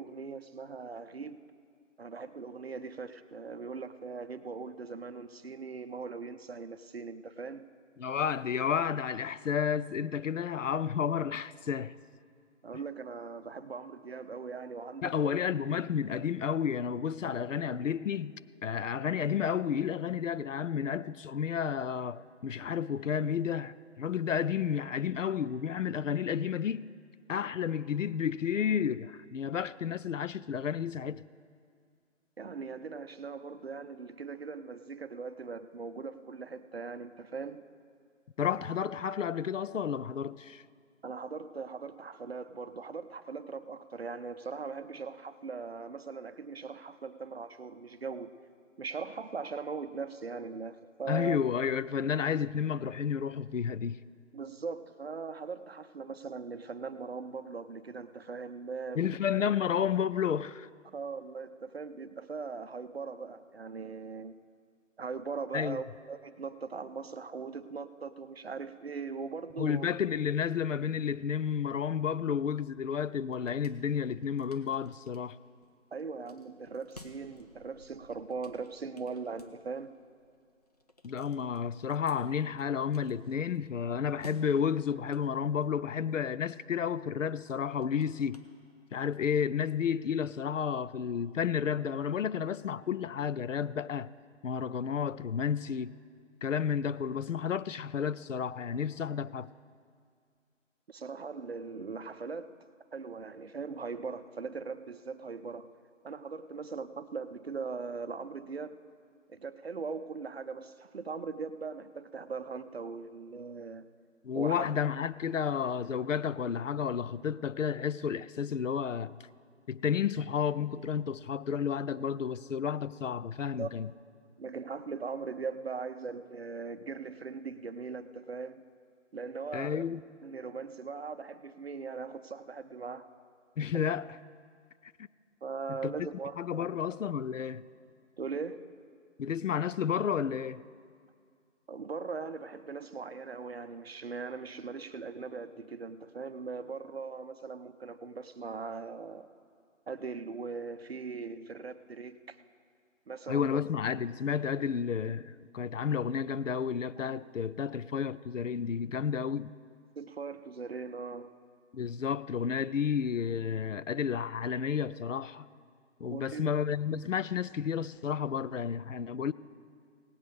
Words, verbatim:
أغنية اسمها غيب. أنا بحب الأغنية دي فشخ. بيقول لك فيها غيب وأقول ده زمان ونسيني، ما هو لو ينسى هينسيني. أنت فاهم؟ يا واد يا واد على الإحساس، أنت كده عم عمر الحساس. أقول لك أنا بحب عمرو دياب أوي يعني. لا، وعندك هو ليه برضه. ألبومات من قديم قوي. أنا ببص على أغاني قابلتني، آه، أغاني قديمة قوي. إيه الأغاني دي يا جدعان؟ من ألف وتسعمية مش عارف وكام. إيه ده؟ الراجل ده قديم يعني قديم قوي، وبيعمل أغاني القديمة دي أحلى من الجديد بكتير. يعني يا بخت الناس اللي عاشت في الأغاني دي ساعتها. يعني ادينا عشناها برضه يعني. اللي كده كده المزيكا دلوقتي بقت موجودة في كل حتة يعني. انت فاهم؟ أنت رحت حضرت حفلة قبل كده أصلا ولا ما حضرتش؟ انا حضرت حضرت حفلات برضه. حضرت حفلات راب اكتر يعني. بصراحة ما بحبش اروح حفلة مثلا. اكيد مش هروح حفلة لتامر عاشور، مش جوي. مش هروح حفلة عشان اموت نفسي يعني من الاخر. ف أيوه أيوه، الفنان عايز اتنين مجروحين يروحوا فيها دي. بالظبط. فحضرت حفلة مثلا للفنان مروان بابلو قبل كده. انت فاهم؟ الفنان مروان بابلو. اه والله. انت فاهم؟ بيبقى فيها هايبرة بقى يعني. هايبرة بقى، أيوه. وبتنطط على المسرح وتتنطط ومش عارف ايه وبرضه. والباتل اللي نازله ما بين الاتنين مروان بابلو وويجز دلوقتي مولعين الدنيا الاتنين ما بين بعض الصراحه. ايوه يا عم. الراب سين الراب سين خربان. راب سين مولع. انت فاهم؟ لا، هما الصراحه عاملين حاله هما الاتنين. فانا بحب ويجز وبحب مروان بابلو وبحب ناس كتير قوي في الراب الصراحه، وليجي سي مش عارف ايه. الناس دي تقيله الصراحه في الفن الراب ده. انا بقول لك انا بسمع كل حاجه راب بقى، مهرجانات، رومانسي، كلام من ده كله. بس ما حضرتش حفلات الصراحه، يعني نفسي احضر حفله. بصراحة ال- الحفلات حلوة يعني. فاهم؟ هايبرة. حفلات الراب بالذات هايبرة. انا حضرت مثلا حفلة قبل كده لعمرو دياب. كانت حلوة وكل حاجة. بس حفلة عمرو دياب بقى محتاج تحضرها انت وال... وحد. وواحدة معاك كده، زوجتك ولا حاجة ولا خطيبتك كده، تحسوا الإحساس اللي هو التانيين صحاب. ممكن تروح أنت وصحاب، تروح لوحدك برضه، بس لوحدك صعبة. فاهمك أنا. لكن حفلة عمرو دياب بقى عايزة الجيرل فريند الجميلة. انت فاهم؟ لان هو أيوه. غني رومانسي بقى. اقعد احب في مين يعني؟ اخد صاحب احب معاه. لا، أنت فلازم بتسمع واحد. حاجة بره أصلا ولا إيه؟ تقول ايه؟ بتسمع ناس لبره ولا إيه؟ بره يعني بحب ناس معينة أوي يعني. مش ما أنا مش ماليش في الأجنبي قد كده. أنت فاهم؟ بره مثلا ممكن أكون بسمع أديل. وفي في الراب دريك أيوه، مثلا أنا برضه. بسمع أدل. سمعت أدل، آه، كانت عاملة أغنية جامدة أوي اللي هي بتاعت بتاعت الفاير تو ذا رين، دي جامدة أوي. سيت فاير تو ذا رين. اه. بالظبط الأغنية دي، آه، أدي العالمية بصراحة. وفي بس ما ما بسمعش ناس كتير الصراحة بره، يعني أنا بقول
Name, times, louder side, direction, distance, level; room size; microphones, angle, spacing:
voice 1, 0.0-1.4 2.0-7.6 12.6-15.3 32.4-37.7 41.0-48.4 48.8-51.4 54.3-59.5 60.9-64.4 65.0-69.9 75.9-79.9 100.9-102.5 102.9-105.7 106.0-108.8 109.3-113.9 114.3-114.6 123.6-123.7 124.4-128.6 129.1-129.8 130.2-133.1 135.4-136.8 138.2-138.6 141.7-149.3 149.9-152.4 153.1-153.6 160.0-161.3 166.1-166.6, right 5 dB, 55° right, 0.6 m, -40 dB
voice 2, 8.0-11.9 15.0-18.3 18.6-26.9 27.3-31.3 38.4-40.6 51.1-54.0 59.0-60.7 65.5-65.8 69.6-75.4 81.0-88.4 88.9-94.1 94.4-95.9 96.4-99.5 114.2-119.2 119.7-123.9 129.5-130.0 133.6-134.1 135.7-135.9 136.4-137.6 139.2-140.6 153.3-159.5 161.7-165.5 166.0-169.3, left 7 dB, 75° left, 0.5 m, -31 dB
sound 1, 72.9-89.1, left 1 dB, 30° left, 0.6 m, -59 dB
17.5 x 8.1 x 5.1 m
figure-of-eight pair, 155°, 38 cm